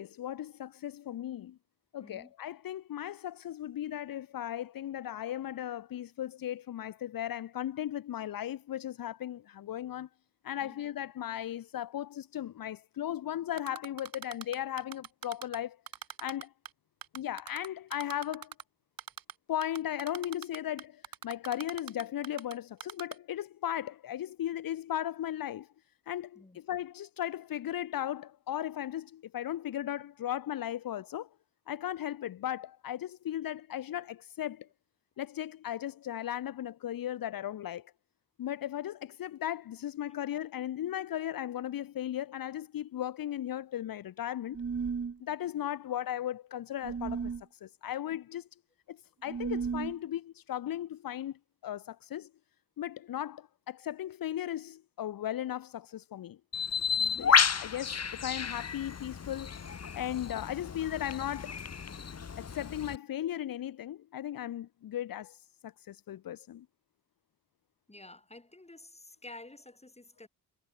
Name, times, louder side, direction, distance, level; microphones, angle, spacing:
voice 1, 0.0-1.6 1.9-10.1 10.4-15.8 16.2-16.5 17.1-18.5 19.5-25.7 26.1-31.3 31.7-34.7 35.2-37.9 38.4-44.6 45.2-47.3 47.6-48.5 48.9-51.4 51.6-52.3 52.8-56.4 57.2-59.5 59.9-61.6 62.4-66.6, left 11 dB, 60° left, 1.3 m, -36 dB
voice 2, 2.0-2.3 10.6-10.8 26.4-26.6 40.1-40.2 57.0-57.4 67.9-70.3, left 2 dB, 15° left, 7.4 m, -51 dB
Typing, 13.6-15.6 15.9-16.7 17.0-18.6 19.0-19.3 19.6-22.5 22.8-23.1, right 10 dB, 60° right, 3.0 m, -42 dB
sound 1, 44.5-45.2 46.8-47.4 49.3-50.0, right 6 dB, 35° right, 2.0 m, -34 dB
Bird, 56.5-63.0, left 6 dB, 40° left, 2.3 m, -31 dB
supercardioid pair, 60°, 39 cm